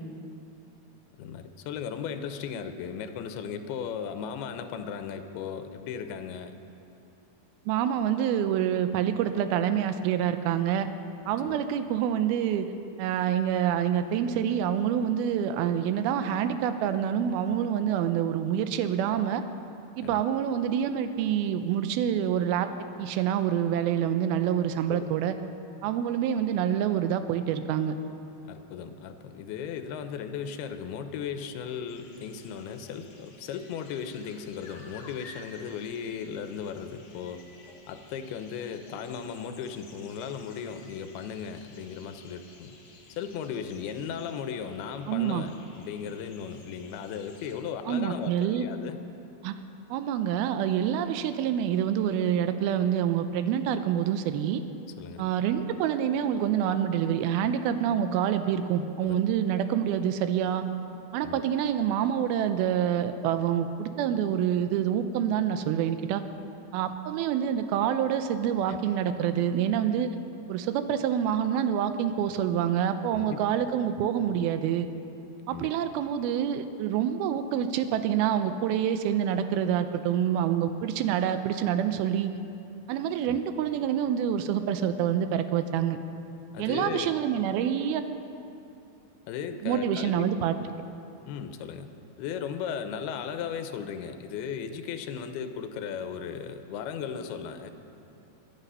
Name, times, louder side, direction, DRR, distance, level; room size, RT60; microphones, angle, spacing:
voice 1, 1.2-6.5 11.5-11.6 20.0-20.2 24.9-25.1 28.4-37.4 37.9-42.8 43.2-49.0 55.0-55.3 59.0-59.2 61.2-61.4 68.7-68.8 73.1-73.4 75.5-75.7 83.3-83.4 86.5-87.2 89.3-90.3 91.3-91.9 92.2-97.7, left 7 dB, 85° left, 8 dB, 2.7 m, -36 dB
voice 2, 7.7-10.9 11.3-12.7 13.0-19.4 20.0-22.7 23.0-25.4 25.8-28.0 45.1-45.5 47.9-48.7 49.4-49.6 49.9-54.6 55.2-60.7 61.1-66.2 66.7-70.1 70.5-74.9 75.5-82.3 82.9-86.0 86.6-88.0 89.6-90.6, right 9 dB, 85° right, 10 dB, 2.5 m, -27 dB
sound 1, 31.9-47.5, left 3 dB, 60° left, 2.9 m, -53 dB
23.0 x 8.2 x 5.5 m, 2.7 s
omnidirectional pair, 4.4 m